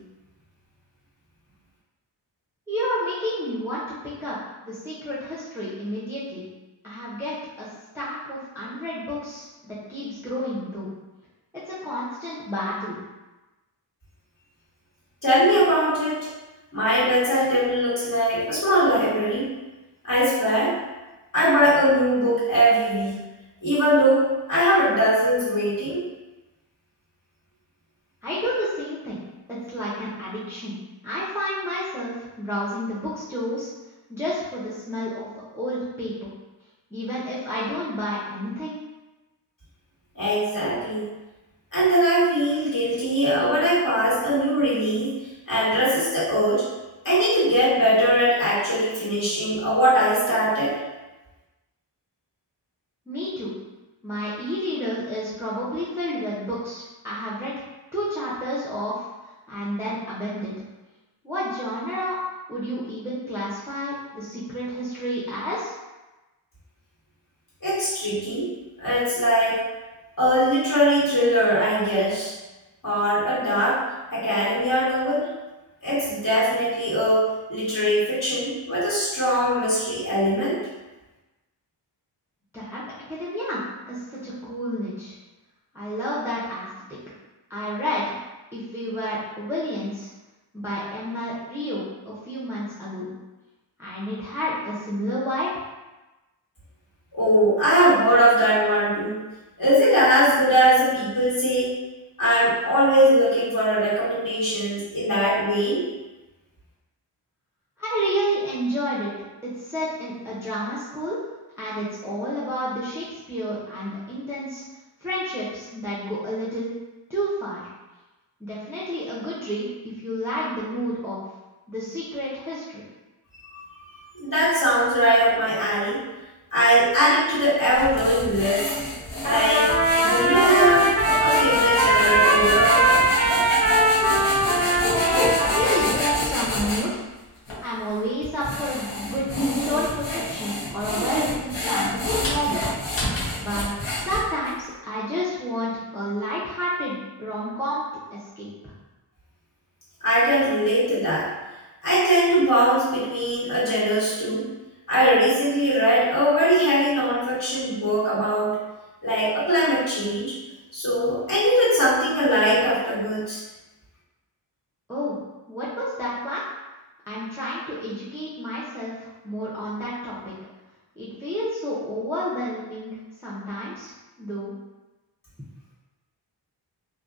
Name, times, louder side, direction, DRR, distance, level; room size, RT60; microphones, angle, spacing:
voice 1, 2.7-3.9 4.2-4.4 4.6-6.5 6.8-7.7 7.9-10.9 11.7-13.0 28.2-29.2 29.5-30.8 31.0-33.7 34.1-35.3 35.5-36.3 36.9-38.8 53.1-53.5 54.0-57.5 57.9-59.0 59.5-60.5 61.2-62.2 62.5-65.7 82.5-82.8 83.1-83.6 83.9-85.2 85.7-86.7 87.5-88.2 88.5-90.1 90.5-93.1 93.8-95.5 107.8-109.1 109.4-111.2 111.6-114.6 115.0-116.7 117.1-117.6 118.4-119.7 120.0-121.2 121.7-122.8 134.9-137.0 137.6-142.6 143.3-147.8 148.1-148.7 164.9-165.2 165.5-166.4 167.1-170.3 171.0-172.9 173.2-173.9 174.2-174.5, equal, 5° right, -9 dB, 0.6 m, -30 dB
voice 2, 15.2-16.2 16.7-19.5 20.0-20.7 21.3-23.1 23.6-24.2 24.5-26.0 40.1-41.1 41.7-45.1 45.5-46.6 47.0-50.7 67.6-68.5 68.8-69.6 70.2-72.3 72.8-73.8 74.1-75.3 75.8-77.2 77.5-80.6 97.1-99.2 99.6-101.7 102.2-105.9 123.5-123.6 124.1-126.0 126.5-128.7 129.2-130.9 131.2-132.9 150.0-151.3 151.8-154.4 154.9-158.6 159.0-160.3 160.7-163.4, equal, 45° left, -10 dB, 1.4 m, -21 dB
sound 1, 127.7-136.8 137.5-137.6 138.2-144.5, left 1 dB, 70° left, 0.7 m, -28 dB
Trumpet, 129.2-136.0, right 1 dB, 20° left, 1.0 m, -20 dB
2.5 x 2.2 x 2.3 m, 1.1 s
wide cardioid pair, 60°, 45 cm